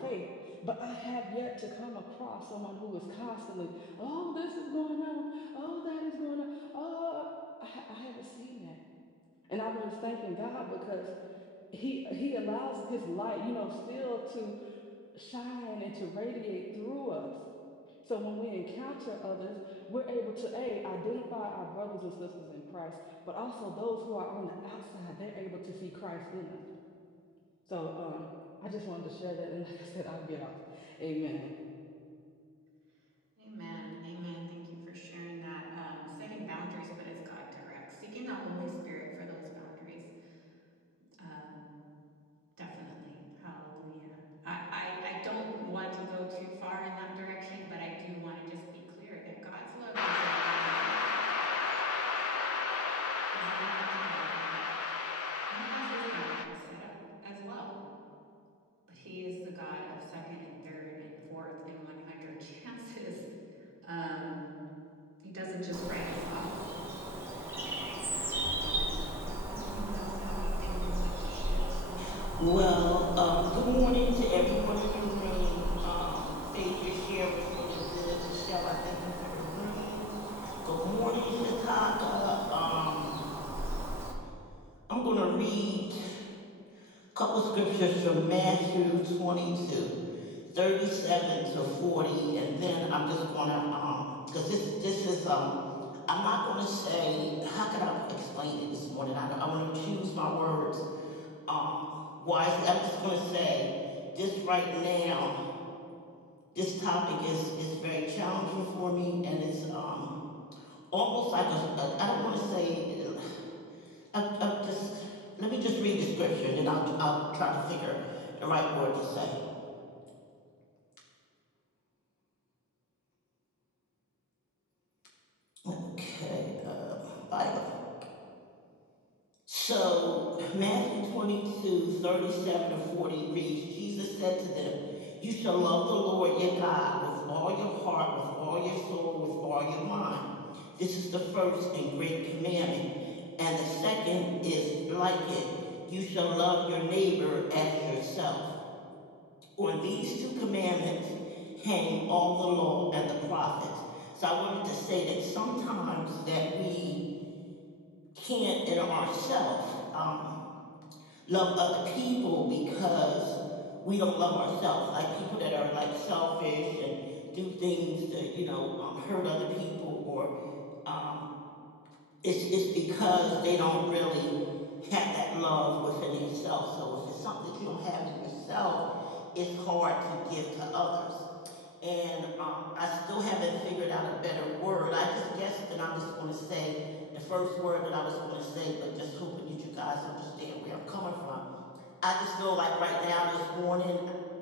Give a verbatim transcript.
faith. But I have yet to come across someone who is constantly, oh, this is going on, oh, that is going on, oh, I, I haven't seen that. And I was thanking God because he, he allows his light, you know, still to shine and to radiate through us. So when we encounter others, we're able to, A, identify our brothers and sisters in Christ, but also those who are on the outside, they're able to see Christ in us. So um, I just wanted to share that, and like I said, I'll get off. Amen. Amen. Amen. Thank you for sharing that. Um, setting boundaries, but as God directs. Seeking the Holy Spirit for those boundaries. Um, definitely. Hallelujah. I, I, I don't want to go too far in that direction, but I do want to just be clear that God's love is as well. But he is the God of second and third and fourth and one hundred chances. Um, he doesn't just write us off. Well, um, good morning to everyone in the room. Um, Faith is here with Elizabeth, Michelle, I thank you for the room. Good morning, Chicago. Um, I'm going to read a couple scriptures from Matthew twenty-two, thirty-seven to forty, and then I'm just going to, um, because this, this is, um, I'm not going to say, how can I explain it this morning? I, I want to choose my words. Um, wisely. I'm just going to say this right now. This topic is, is very challenging for me, and it's um, almost like a, a, I don't want to say, I, I just, let me just read the scripture, and then I'll, I'll try to figure the right word to say. Okay, uh, Bible. So, Matthew twenty-two, thirty-seven to forty reads, Jesus said to them, you shall love the Lord your God with all your heart, with all your soul, with all your mind. This is the first and great commandment. And the second is like it. You shall love your neighbor as yourself. On these two commandments hang all the law and the prophets. So I wanted to say that sometimes that we can't in ourselves um, love other people because we don't love ourselves. Like people that are like selfish and do things that, you know, um, hurt other people, or um, it's, it's because they don't really have that love within themselves. So if it's something that you don't have in yourself, it's hard to give to others. And um, I still haven't figured out a better word. I just guessed that I'm just going to say the first word that I was going to say, but just hoping that you guys understand where I'm coming from. I just feel like right now, this morning,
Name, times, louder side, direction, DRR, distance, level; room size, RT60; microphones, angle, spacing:
voice 1, 0.0-7.3 7.6-8.8 9.5-11.4 11.7-14.8 15.1-17.4 18.0-26.6 27.7-28.3 28.6-31.6, left 1 dB, 20° left, 1 dB, 0.6 m, -39 dB
voice 2, 33.4-40.4 41.2-41.7 42.6-50.9 53.3-54.6 55.5-57.0 57.2-57.8 58.9-63.2 63.8-64.4 65.2-66.6 68.6-72.2, right 1 dB, 65° right, -5 dB, 2.8 m, -42 dB
sound 1, 49.9-56.4, left 4 dB, 85° left, 0.8 m, -33 dB
Bird vocalization bird call bird song, 65.7-84.1, right 1 dB, 10° right, 0.9 m, -36 dB
voice 3, 72.0-80.0 80.4-83.2 84.9-86.3 86.8-94.0 94.3-95.5 96.1-101.8 102.2-105.5 106.5-110.1 110.6-113.5 114.1-119.4 125.6-127.8 129.5-140.2 140.5-148.5 149.6-157.0 158.1-160.3 161.1-163.4 163.8-170.5 170.8-171.2 172.2-174.3 174.8-181.2 181.5-186.7 187.1-191.4 192.0-194.1, left 2 dB, 40° left, -7 dB, 3.1 m, -31 dB
16.0 x 7.6 x 3.9 m, 2.5 s
head